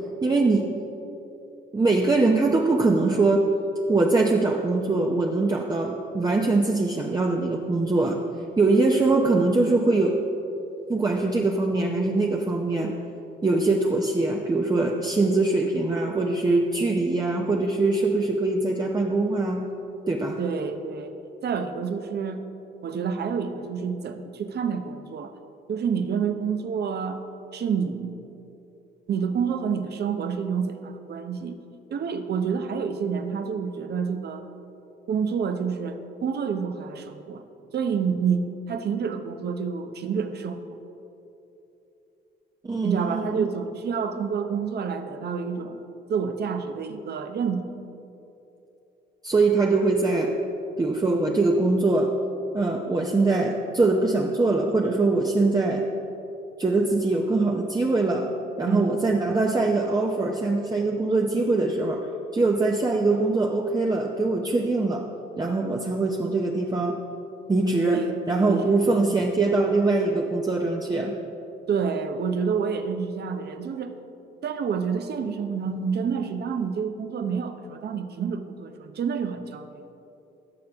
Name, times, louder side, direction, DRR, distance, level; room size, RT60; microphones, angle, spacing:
voice 1, 0.2-0.7 1.7-3.5 3.9-8.2 8.6-10.2 10.9-12.9 13.4-19.7 20.1-20.4 42.6-43.5 49.2-50.3 50.8-52.1 52.5-55.9 56.6-58.3 58.6-62.1 62.3-65.1 65.4-67.0 67.5-71.2, right 3 dB, 20° right, 0 dB, 0.7 m, -22 dB
voice 2, 20.4-21.2 21.4-22.4 22.8-25.3 25.7-27.2 27.5-28.2 29.1-31.6 31.9-34.5 35.1-37.4 37.7-40.6 42.8-45.8 46.1-47.8 58.7-58.9 67.9-68.2 68.5-68.8 71.7-74.0 74.4-79.8, right 6 dB, 55° right, 8 dB, 0.8 m, -28 dB
16.5 x 6.6 x 3.5 m, 3.0 s
cardioid pair, 90°, 20 cm